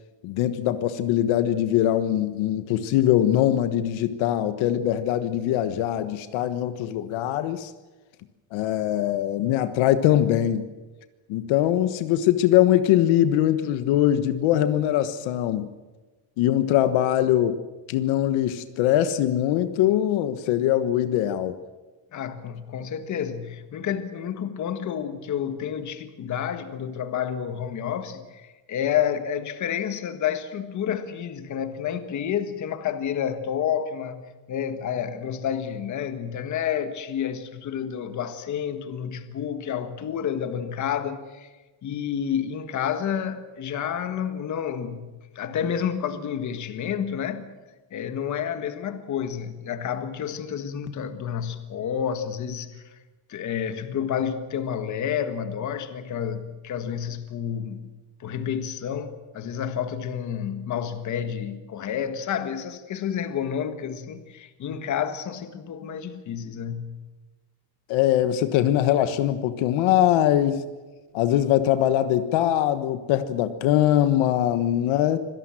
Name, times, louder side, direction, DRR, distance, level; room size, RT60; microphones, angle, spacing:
voice 1, 0.2-7.7 8.5-10.7 11.3-15.7 16.4-17.6 17.9-21.6 67.9-70.6 71.1-75.2, left 12 dB, 75° left, 11 dB, 1.4 m, -22 dB
voice 2, 22.1-41.5 41.8-45.1 45.4-47.5 47.9-53.0 53.3-57.9 58.2-67.0, left 8 dB, 35° left, 10 dB, 1.6 m, -30 dB
25.5 x 17.5 x 7.6 m, 1.2 s
cardioid pair, 165°, 48 cm